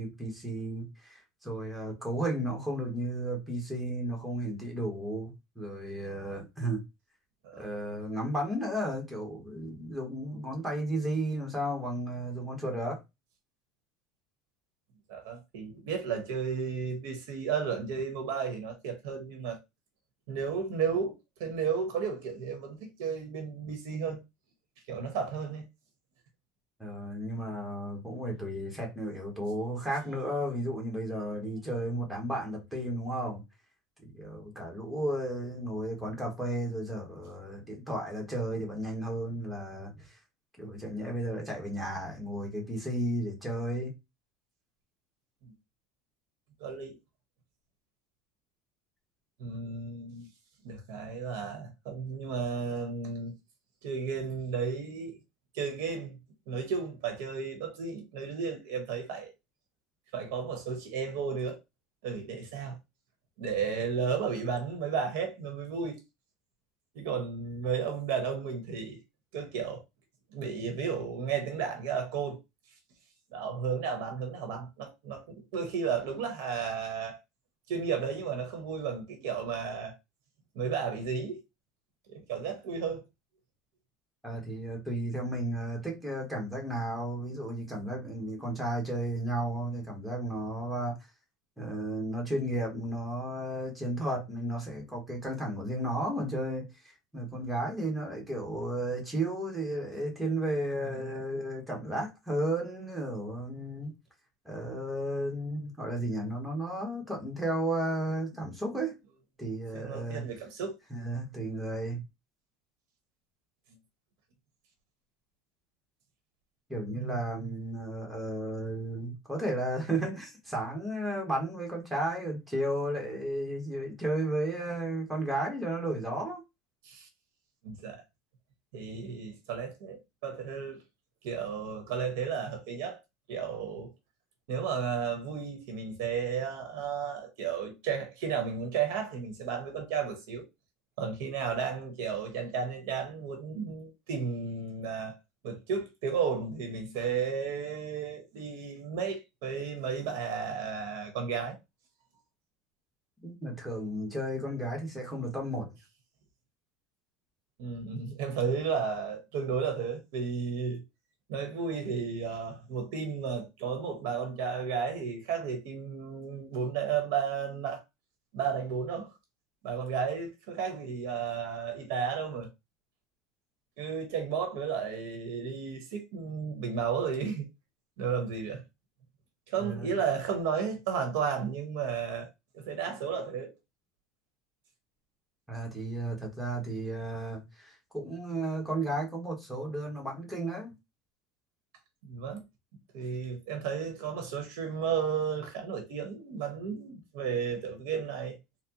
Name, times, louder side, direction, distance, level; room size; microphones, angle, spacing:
voice 1, 0.0-6.8 7.6-13.0 26.8-33.4 34.0-40.2 40.6-43.9 84.2-91.0 91.6-103.9 104.4-108.9 109.4-110.3 110.9-112.0 116.7-126.4 153.2-155.7 179.6-179.9 185.5-190.7, right 1 dB, 5° right, 1.1 m, -33 dB
voice 2, 15.1-19.6 20.3-24.2 24.9-25.6 45.4-45.5 46.6-47.0 49.4-50.3 50.6-53.3 53.8-55.2 55.5-56.2 56.5-59.3 60.1-61.6 62.0-62.8 63.4-66.0 66.9-69.0 69.3-69.8 70.3-72.4 73.3-77.2 77.7-80.0 80.5-81.4 82.1-83.0 101.0-101.2 109.7-110.8 116.9-117.5 126.8-127.1 127.6-128.0 128.7-130.8 131.2-133.0 133.3-133.9 134.5-140.4 141.0-145.2 145.4-151.6 157.6-160.8 161.3-167.8 168.3-169.1 169.6-172.5 173.8-177.5 178.0-178.6 179.5-182.3 182.5-183.5 192.0-192.4 192.9-198.4, right 6 dB, 75° right, 1.1 m, -33 dB
4.1 x 2.1 x 2.9 m
cardioid pair, 155°, 0 cm